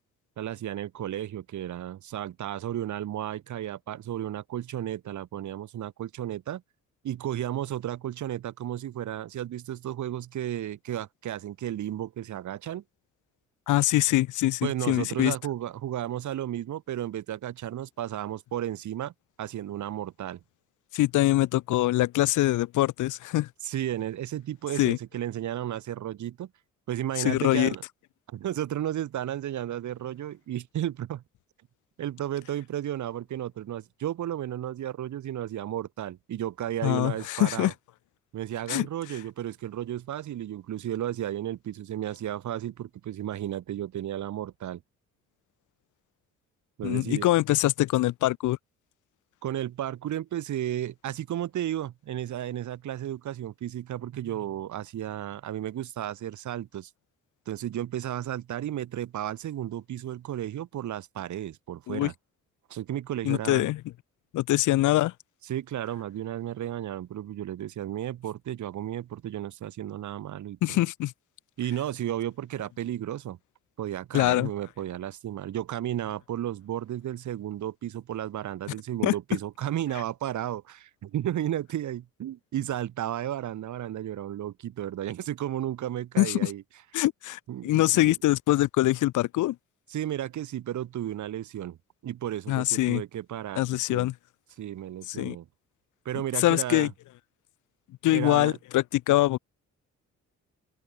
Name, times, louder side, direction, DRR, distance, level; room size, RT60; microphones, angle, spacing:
voice 1, 0.4-6.6 7.0-12.8 14.6-19.1 19.4-20.4 23.6-26.5 26.9-27.8 28.3-31.2 32.0-37.7 38.3-44.8 46.8-47.3 49.4-56.9 57.5-62.1 62.7-63.7 65.4-70.8 71.6-73.4 73.8-86.6 87.5-88.1 89.9-91.8 92.0-94.1 94.6-95.5 96.0-96.9 98.1-98.6, right 11 dB, 70° right, 5.9 m, -33 dB
voice 2, 13.7-15.3 20.9-23.5 24.8-25.0 27.2-27.7 36.8-37.7 38.7-38.9 46.8-48.6 61.9-62.1 63.2-63.8 64.3-65.1 70.6-71.1 74.1-74.5 79.0-79.1 86.2-86.5 86.9-89.6 92.5-93.0 93.6-94.1 95.1-95.4 96.4-96.9 98.0-99.4, left 16 dB, 80° left, 0.9 m, -24 dB
open air
cardioid pair, 90°, 30 cm